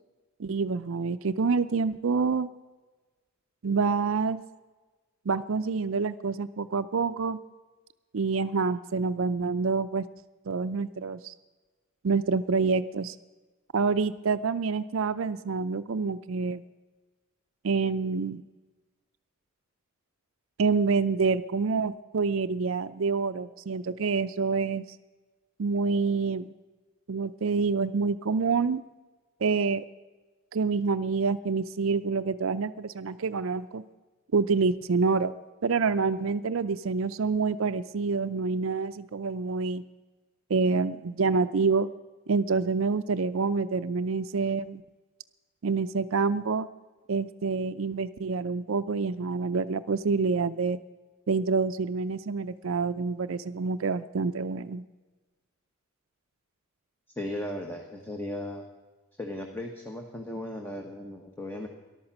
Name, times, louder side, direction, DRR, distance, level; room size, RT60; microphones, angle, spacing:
voice 1, 0.4-2.5 3.6-4.4 5.3-7.4 8.1-10.0 10.5-11.3 12.0-13.2 13.7-16.6 17.6-18.4 20.6-24.9 25.6-26.5 27.1-28.8 29.4-29.8 30.5-33.8 34.3-35.3 35.6-39.8 40.5-41.9 42.3-44.8 45.6-46.7 47.1-50.8 51.3-54.8, right 4 dB, 70° right, 11 dB, 0.5 m, -27 dB
voice 2, 57.2-58.6 59.2-61.7, left 1 dB, 10° left, 3 dB, 1.2 m, -36 dB
14.0 x 11.5 x 7.2 m, 1.2 s
head